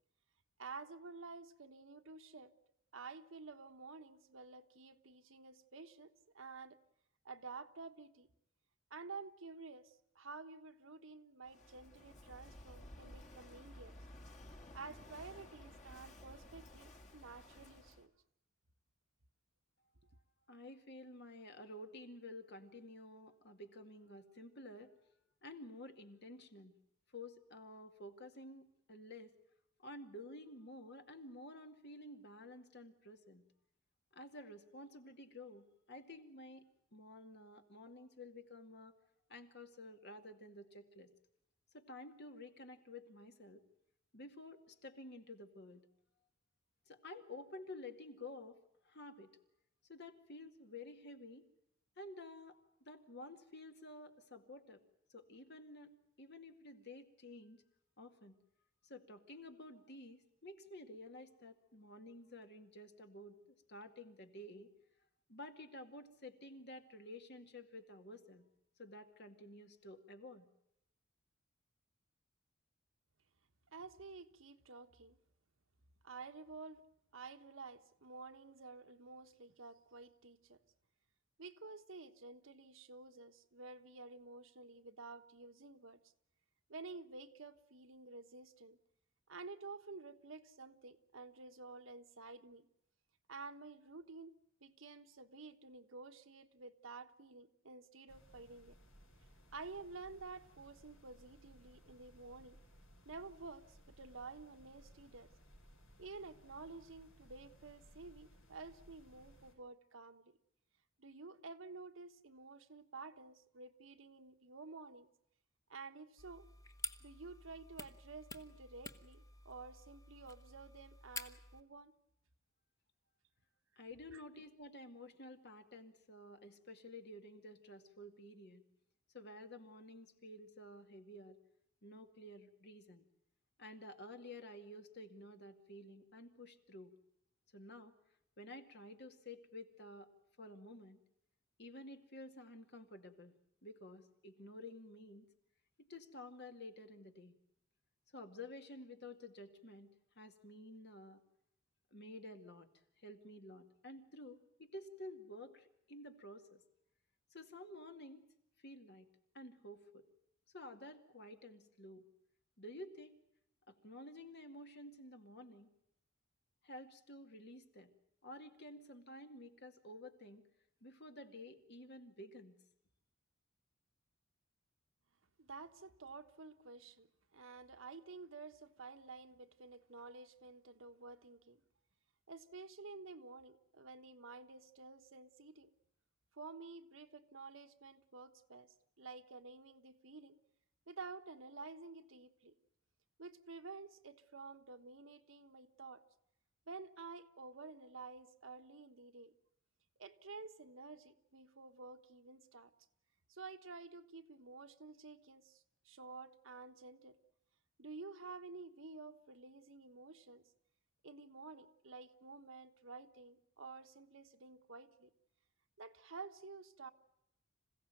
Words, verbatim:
As our lives continue to shift, I feel our mornings will keep teaching us patience and adaptability. And I'm curious how your routine might gently transform in the coming years as priorities and perspectives naturally change. I feel my uh, routine will continue uh, becoming uh, simpler and more intentional, fos- uh, focusing less on doing more and more on feeling balanced and present. As the responsibility grow, I think my morn, uh, mornings will become uh, anchors uh, rather than the checklist. So time to reconnect with myself before stepping into the world. So I'm open to letting go of habit. So that feels very heavy, and uh, that once feels uh, supportive. So even uh, even if they change often. So talking about these makes me realize that mornings aren't just about starting the day, but it about setting that relationship with ourselves. So that continues to evolve. As we keep talking, I revolve I realize mornings are almost like a quiet teachers because they gently shows us where we are emotionally without using words. When I wake up feeling resistant, and it often reflects something unresolved inside me, and my routine becomes a way to negotiate with that feeling instead of fighting it. I have learned that forcing positively in the morning never works, but allowing honesty does. Even acknowledging today feels heavy helps me move forward calmly. Do you ever notice emotional patterns repeating in your mornings? And if so, do you try to address them directly or simply observe them and move on? I do notice that emotional patterns, uh, especially during the stressful period. So where the mornings feels uh, heavier, no clear reason. And uh, earlier I used to ignore that feeling and push through. So now, when I try to sit with uh, for a moment, even it feels uncomfortable because ignoring means it is stronger later in the day. So observation without the judgment has mean uh, made a lot, helped me a lot, and through it is still work in the process. So some mornings feel light and hopeful, so other quiet and slow. Do you think acknowledging the emotions in the morning helps to release them, or it can sometimes make us overthink before the day even begins? That's a thoughtful question, and I think there's a fine line between acknowledgement and overthinking, especially in the morning when the mind is still sensitive. For me, brief acknowledgement works best, like naming the feeling without analyzing it deeply, which prevents it from dominating my thoughts. When I overanalyze early in the day, it drains energy before work even starts. So I try to keep emotional check ins short and gentle. Do you have any way of releasing emotions in the morning, like movement, writing, or simply sitting quietly? That helps you start.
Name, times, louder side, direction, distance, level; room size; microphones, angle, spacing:
voice 1, 0.6-2.5 2.9-6.8 7.2-8.3 8.9-14.0 14.7-18.1 73.7-75.2 76.0-76.8 77.1-80.6 81.4-86.0 86.7-88.8 89.3-92.7 93.3-98.8 99.5-102.6 103.0-105.3 106.0-110.3 111.0-115.1 115.7-116.4 117.0-121.9 124.1-124.2 175.4-181.6 182.3-185.7 186.3-190.4 190.9-192.5 193.2-196.0 196.7-199.3 200.0-202.7 203.3-207.2 207.8-210.5 211.0-215.1 215.8-216.9, right 4 dB, 80° right, 1.3 m, -51 dB
Walk footsteps / Wind / Waves surf, 11.4-18.1, left 1 dB, 40° left, 2.4 m, -55 dB
voice 2, 20.5-25.0 25.4-26.7 27.1-29.4 29.8-33.4 34.1-38.9 39.3-41.1 41.7-43.6 44.1-45.9 46.9-49.3 49.9-51.5 52.0-54.8 55.1-55.9 56.2-57.6 58.0-58.4 58.8-64.7 65.3-68.5 68.8-70.5 123.8-128.6 129.1-131.4 131.8-133.0 133.6-136.9 137.5-137.9 138.4-140.1 140.4-141.0 141.6-143.4 143.6-145.3 145.8-147.4 148.1-151.2 151.9-152.7 153.0-156.6 157.3-158.3 158.6-159.1 159.3-160.0 160.5-162.1 162.6-163.1 163.7-165.7 166.6-167.9 168.2-170.4 170.8-172.6, left 1 dB, 55° left, 2.2 m, -52 dB
sound 1, 98.1-109.5, equal, 85° left, 5.6 m, -63 dB
sound 2, 116.2-121.6, left 3 dB, 15° left, 1.2 m, -50 dB
26.5 x 16.5 x 9.2 m
head